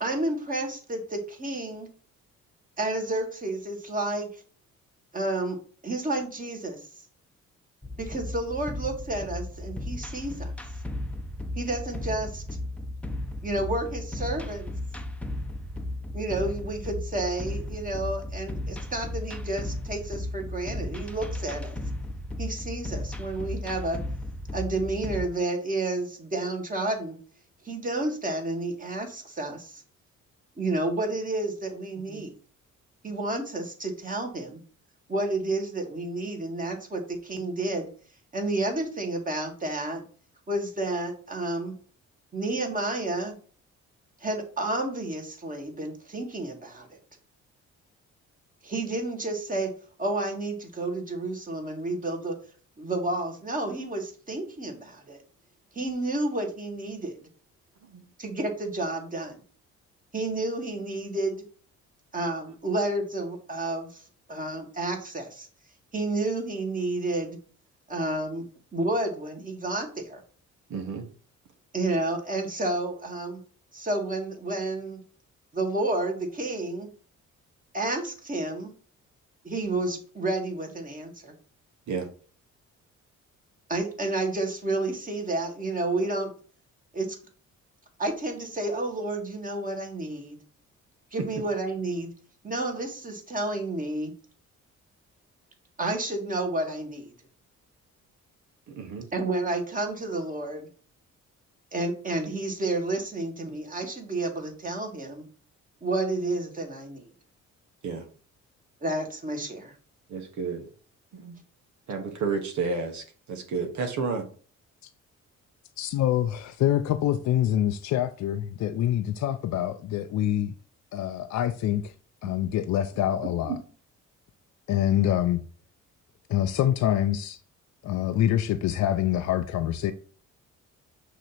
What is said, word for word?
I'm impressed that the king, Artaxerxes, is like, um, he's like Jesus. Because the Lord looks at us and he sees us. He doesn't just, you know, we're his servants. You know, we could say, you know, and it's not that he just takes us for granted. He looks at us. He sees us when we have a, a demeanor that is downtrodden. He knows that, and he asks us, you know, what it is that we need. He wants us to tell him what it is that we need, and that's what the king did. And the other thing about that was that um, Nehemiah had obviously been thinking about it. He didn't just say, oh, I need to go to Jerusalem and rebuild the, the walls. No, he was thinking about it. He knew what he needed to get the job done. He knew he needed um, letters of, of uh, access. He knew he needed um, wood when he got there. Mm-hmm. You know, and so um, so when when the Lord, the king, asked him, he was ready with an answer. Yeah. I and I just really see that. You know, we don't. It's. I tend to say, "Oh Lord, you know what I need. Give me what I need." No, this is telling me I should know what I need. Mm-hmm. And when I come to the Lord and, and he's there listening to me, I should be able to tell him what it is that I need. Yeah. That's my share. That's good. Mm-hmm. Have the courage to ask. That's good. Pastor Ron. So there are a couple of things in this chapter that we need to talk about that we, uh, I think, um, get left out a lot. And um, uh, sometimes uh, leadership is having the hard conversation.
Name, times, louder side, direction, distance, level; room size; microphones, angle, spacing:
voice 1, 0.0-1.9 2.8-4.3 5.1-5.6 5.8-6.8 8.0-10.5 11.6-12.4 13.4-14.8 16.1-21.8 22.4-24.0 24.5-27.2 27.6-29.8 30.6-32.3 33.0-34.6 35.1-37.9 38.3-40.0 40.5-41.7 42.3-43.4 44.2-47.0 48.6-49.7 50.0-52.4 52.8-55.2 55.7-57.1 58.2-59.4 60.1-61.4 62.1-64.0 64.3-65.5 65.9-67.4 67.9-68.4 68.7-70.2 71.7-73.4 73.7-75.0 75.5-76.9 77.7-78.7 79.4-81.3 83.7-86.3 86.9-87.2 88.0-90.4 91.1-92.1 92.4-94.1 95.8-97.1 99.1-100.7 101.7-105.2 105.8-107.1 108.8-109.7, right 2 dB, 25° right, 1.9 m, -30 dB
sound 1, 7.8-25.3, left 1 dB, 5° left, 0.8 m, -35 dB
voice 2, 70.7-71.1 81.9-82.1 91.2-91.3 98.7-99.1 107.8-108.0 110.1-110.7 111.1-111.4 111.9-114.3 122.2-122.3 123.5-123.6, right 5 dB, 70° right, 1.2 m, -31 dB
voice 3, 115.8-120.5 120.9-121.9 122.2-123.6 124.7-125.4 126.3-127.4 127.8-129.9, left 11 dB, 65° left, 0.5 m, -25 dB
6.1 x 2.9 x 5.7 m
cardioid pair, 90°, 30 cm